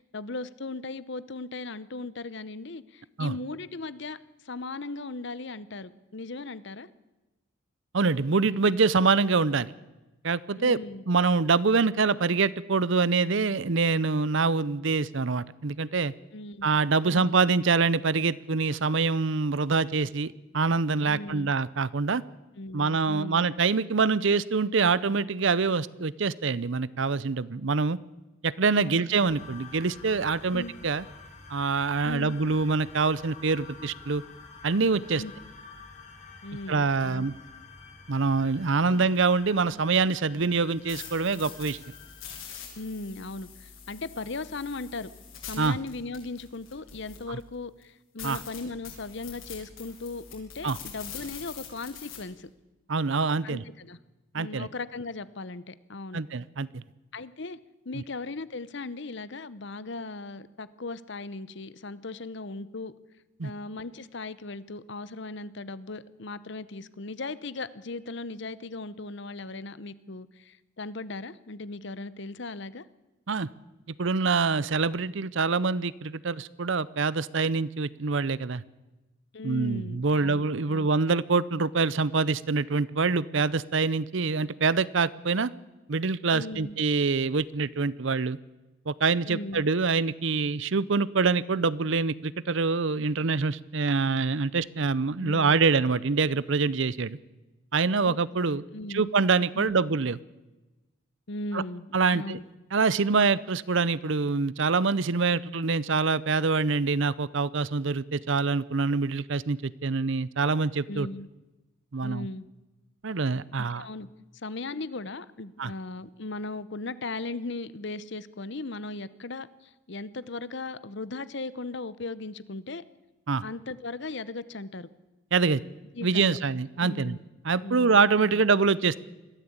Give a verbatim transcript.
డబ్బులొస్తూ ఉంటాయి, పోతూ ఉంటాయని అంటూ ఉంటారు గానీండి, ఈ ఆ! మూడిటి మధ్య సమానంగా ఉండాలి అంటారు. నిజమేనంటారా? అవునండి. మూడిటి మధ్య సమానంగా ఉండాలి. కాకపోతే హ్మ్. మనం డబ్బు వెనకాల పరిగెట్టకూడదు అనేదే నేను నా ఉద్దేశం అనమాట. ఎందుకంటే హ్మ్. ఆ డబ్బు సంపాదించాలని పరిగెత్తుకుని, సమయం వృధా చేసి, ఆనందం హ్మ్. లేకుండా కాకుండా, హ్మ్. మనం హ్మ్. మన టైంకి మనం చేస్తూ ఉంటే ఆటోమేటిక్‌గా అవే వస్ వచ్చేస్తాయండి మనకు కావాల్సిన డబ్బులు. మనం ఎక్కడైనా అవును. గెలిచామనుకోండి, గెలిస్తే హ్మ్. ఆటోమేటిక్‌గా ఆహ్, హ్మ్. డబ్బులు, మనకు కావాల్సిన పేరు ప్రతిష్టలు అన్నీ హ్మ్. వచ్చేస్తాయి. ఇక్కడ హ్మ్. అవును. మనం ఆనందంగా ఉండి, మన సమయాన్ని సద్వినియోగం చేసుకోవడమే గొప్ప విషయం. హ్మ్. అవును. అంటే పర్యవసానం అంటారు. ఆ! సమయాన్ని వినియోగించుకుంటూ ఆ! ఎంతవరకు మన ఆ! పని మనం సవ్యంగా చేసుకుంటూ ఉంటే ఆ! డబ్బనేది ఒక కాన్సీక్వెన్స్. అవును. ఆ! అంతే అంతేనండి. కదా! హ్మ్. ఒక అంతేనండి. రకంగా జెప్పాలంటే. అవును. అంతే. అంతేనండి. అయితే హ్మ్. మీకెవరైనా తెలుసా అండి ఇలాగా బాగా తక్కువ స్థాయి నుంచి సంతోషంగా ఉంటూ హ్మ్. ఆహ్, మంచి స్థాయికి వెళ్తూ అవసరమైనంత డబ్బు మాత్రమే తీసుకొని నిజాయితీగా జీవితంలో నిజాయితీగా ఉంటూ ఉన్నవాళ్ళెవరైనా మీకు కనపడ్డారా? అంటే మీకెవరైనా తెలుసా అలాగా? ఆ! ఇప్పుడున్న సెలబ్రిటీలు చాలామంది క్రికెటర్స్ కూడా పేద స్థాయి నుంచి వచ్చిన వాళ్ళే కదా! హ్మ్. హ్మ్. బోలెడు అవును. డబ్బులు ఇప్పుడు అవును. వందల కోట్ల రూపాయలు సంపాదిస్తున్నటువంటి వాళ్ళు పేద స్థాయి నుంచి అంటే పేద కాకపోయినా మిడిల్ క్లాస్ హ్మ్. నుంచి వచ్చినటువంటి వాళ్ళు. ఒకాయన హ్మ్. చెప్తాడు ఆయనకి షూ కొనుక్కోవడానికి కూడా డబ్బులు లేని క్రికెటరు ఇంటర్నేషనల్ ఆహ్, అంటే ఆహ్, లో హ్మ్. ఆడాడనమాట. ఇండియాకి రిప్రజెంట్ చేశాడు. ఆయన ఓకే. ఒకప్పుడు షూ హ్మ్. కొనడానికి కూడా హ్మ్. డబ్బులు లేవు. అలా హ్మ్. అలాంటి అవును. అలా సినిమా యాక్టర్స్ కూడాని ఇప్పుడు చాలామంది సినిమా యాక్టర్లు నేను చాలా పేదవాడినండి. నాకొక అవకాశం దొరికితే చాలనుకున్నాను. మిడిల్ క్లాస్ నుంచి వచ్చానని చాలామంది చెప్తూ హ్మ్. ఉంటారు. మనం హ్మ్. అట్లా అంటే ఆహ్, అవును. సమయాన్ని గూడా ఆ! ఆహ్, మనకున్న టాలెంట్‌ని బేస్ చేసుకొని, మనం ఎక్కడ ఎంత త్వరగా వృధా చేయకుండా ఉపయోగించుకుంటే, ఆ! అంత త్వరగా ఎదగొచ్చంటారు ఎదగొచ్చు. విజయం జీవితంలో. సాధి హ్మ్. అంతేనండి. అప్పుడు హ్మ్. అవును. ఆటోమేటిక్‌గా డబ్బులొచ్చేస్తాయి.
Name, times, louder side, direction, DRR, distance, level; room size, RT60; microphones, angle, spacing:
voice 1, 0.0-4.2 4.4-6.9 10.6-11.0 16.3-16.7 17.0-17.4 21.1-21.5 22.6-23.5 28.7-29.0 30.5-30.7 32.0-32.4 35.2-35.3 36.4-37.3 38.9-39.1 39.7-39.8 42.8-45.1 45.4-52.5 53.4-54.0 54.3-56.2 57.1-57.6 57.8-62.9 63.4-72.9 79.3-80.9 86.3-86.8 89.2-89.7 95.2-95.7 98.0-98.2 98.5-99.1 99.5-99.8 101.3-102.4 110.9-111.3 112.0-112.5 113.6-114.1 114.3-122.8 123.4-124.9 125.9-126.4 126.8-127.2 127.6-128.4, left 3 dB, 55° left, 17 dB, 0.8 m, -38 dB
voice 2, 7.9-9.7 10.2-10.8 11.1-16.1 16.6-22.2 22.7-28.0 28.4-31.0 31.5-34.2 34.6-35.2 36.7-37.3 38.1-41.8 45.6-45.8 48.2-48.4 50.6-50.8 52.9-53.6 54.3-54.7 56.1-56.8 58.0-58.1 63.4-63.5 73.3-73.5 74.0-78.6 79.4-85.5 85.9-88.4 88.9-97.2 97.7-98.6 98.9-100.2 101.5-101.6 101.9-102.4 102.7-111.1 111.9-112.3 113.0-113.8 115.6-115.7 123.3-123.4 125.3-125.6 126.0-127.2 127.4-129.0, right 4 dB, 60° right, 20 dB, 0.6 m, -25 dB
sound 1, 29.2-42.4, left 4 dB, 35° left, 2.5 m, -49 dB
sound 2, 40.6-47.4 47.8-47.9 48.2-52.2, left 7 dB, 75° left, 7.7 m, -44 dB
21.5 x 14.5 x 8.7 m, 1.1 s
head